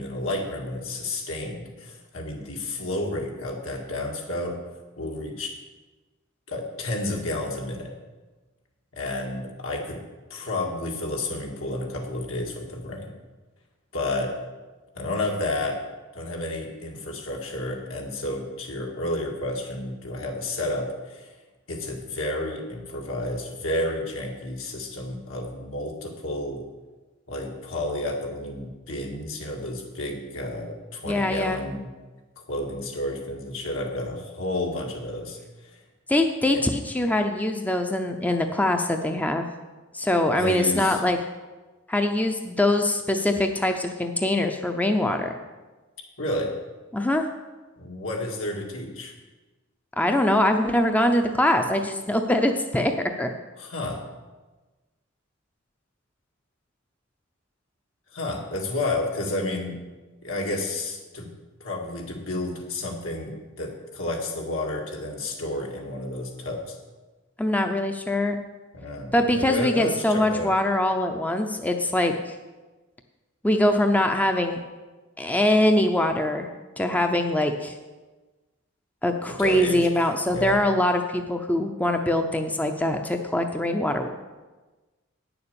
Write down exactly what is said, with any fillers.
in a light run and it's sustained, I mean, the flow rate out that downspout will reach uh, tens of gallons a minute. And I could probably fill a swimming pool in a couple of days worth of rain. But I don't have that, don't have any infrastructure. And so to your earlier question, do I have a setup? It's a very improvised, very janky system of multiple like polyethylene bins, you know, those big uh, twenty yeah, gallon yeah. clothing storage bins and shit. I've got a whole bunch of those. They they teach you how to use those in, in the class that they have. So, I mean, it's not like how to use those specific types of containers for rainwater. Really? Uh-huh. What is there to teach? I don't know. I've never gone to the class. I just know that it's there. Huh. Huh, that's wild, because I mean, I guess to probably to build something that collects the water to then store in one of those tubs. I'm not really sure. Uh, but because yeah, we get so much out. water all at once, it's like we go from not having any water to having like a crazy amount. So there are a lot of people who want to build things like that to collect the rainwater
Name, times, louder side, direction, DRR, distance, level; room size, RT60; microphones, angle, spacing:
voice 1, 0.0-4.6 5.0-5.5 6.5-7.9 8.9-10.0 10.3-13.1 13.9-14.3 14.9-15.8 16.1-21.3 21.7-26.6 27.3-31.9 32.4-35.4 36.5-36.6 40.3-41.0 46.2-46.5 47.8-49.1 53.6-54.0 58.1-59.8 60.2-61.3 61.6-66.8 68.7-70.5 79.3-79.9 80.3-80.6, left 1 dB, 80° left, 0 dB, 2.0 m, -31 dB
voice 2, 31.1-31.6 36.1-39.4 39.9-41.2 41.9-45.3 46.9-47.3 50.0-52.9 53.2-53.3 67.4-68.4 69.1-72.3 73.4-74.6 75.2-76.5 76.8-77.8 79.0-84.1, left 1 dB, 5° left, 5 dB, 0.5 m, -23 dB
9.4 x 6.9 x 6.9 m, 1.2 s
head